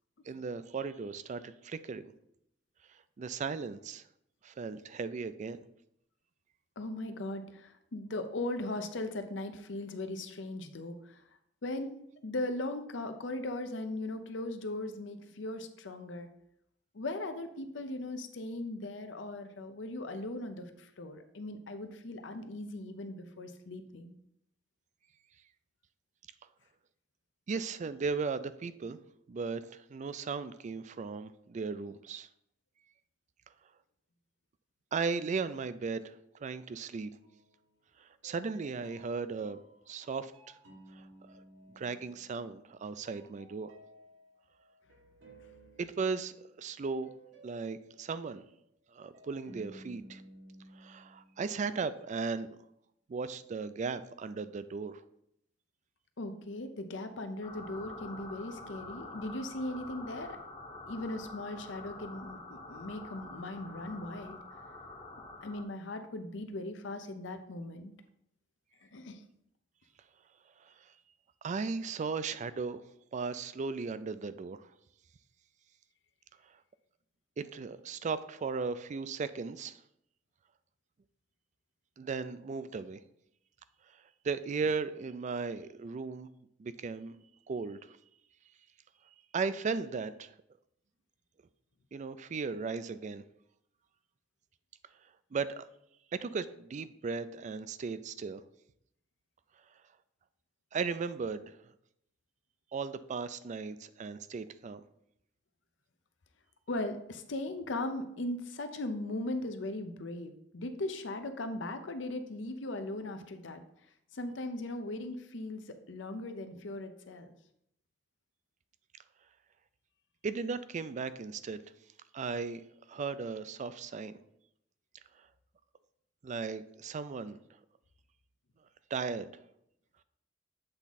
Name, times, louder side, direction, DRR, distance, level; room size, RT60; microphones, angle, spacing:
voice 1, 0.3-2.0 3.2-4.0 4.4-5.6 27.5-29.0 29.3-32.3 34.9-36.2 36.4-37.1 38.0-39.6 39.9-40.6 40.9-41.1 41.8-43.7 45.8-47.1 47.4-48.4 48.9-50.2 50.7-52.6 53.1-55.0 70.6-70.7 71.4-72.8 73.1-74.6 77.4-79.8 82.0-83.0 84.2-86.3 86.6-87.2 87.5-88.0 89.3-90.3 91.9-93.2 95.3-95.7 96.1-98.4 100.7-101.6 102.7-104.8 120.2-121.6 122.1-124.1 126.2-127.4 128.9-129.4, right 4 dB, 40° right, 14 dB, 0.3 m, -36 dB
voice 2, 6.8-11.2 11.6-11.9 12.2-16.3 16.9-24.1 56.2-60.4 60.9-64.4 65.4-67.9 68.8-69.2 106.7-113.6 114.1-117.3, left 2 dB, 75° left, 8 dB, 0.7 m, -38 dB
sound 1, 37.2-37.8 38.2-42.8 43.0-51.8, right 1 dB, 85° right, 1.7 m, -57 dB
sound 2, 57.4-65.6, left 2 dB, 35° left, 0.9 m, -47 dB
7.8 x 3.6 x 4.1 m, 0.75 s
head